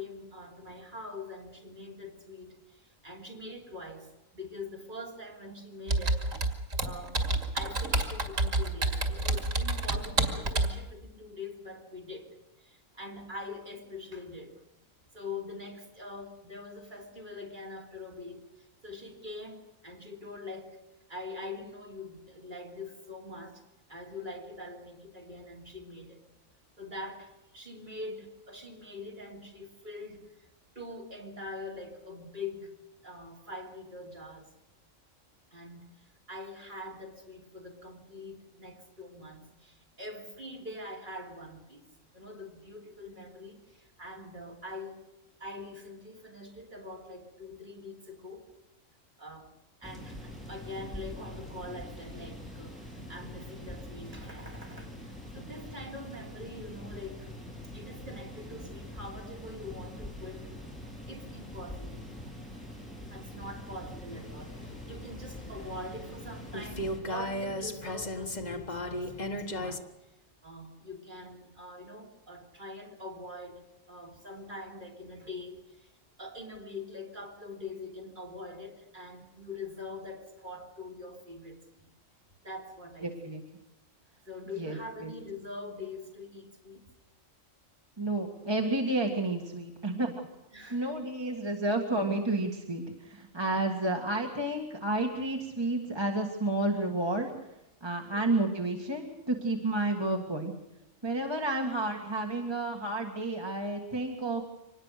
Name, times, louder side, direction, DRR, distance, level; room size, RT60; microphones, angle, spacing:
voice 1, 0.0-6.2 6.8-7.2 7.5-14.6 15.1-20.8 21.1-23.6 23.9-26.2 26.8-30.5 30.7-32.7 33.0-34.5 35.5-41.9 42.1-45.0 45.4-48.5 49.2-49.5 49.8-57.3 57.7-60.5 61.1-62.1 63.1-69.9 70.4-75.9 76.2-81.9 82.4-83.1 84.3-86.8 90.5-90.9 98.1-98.3, left 2 dB, 40° right, 1 dB, 3.4 m, -44 dB
Computer keyboard, 5.9-10.8, right 2 dB, 85° right, 2.9 m, -29 dB
sound 1, 49.8-67.0, left 1 dB, ahead, 7.3 m, -44 dB
sound 2, 64.1-69.8, left 1 dB, 35° left, 1.5 m, -37 dB
voice 2, 83.0-83.4 84.6-85.1 88.0-90.3 90.7-97.3 97.8-100.5 101.0-104.4, right 2 dB, 20° right, 2 dB, 2.0 m, -31 dB
25.0 x 19.5 x 6.6 m, 0.93 s
omnidirectional pair, 1.3 m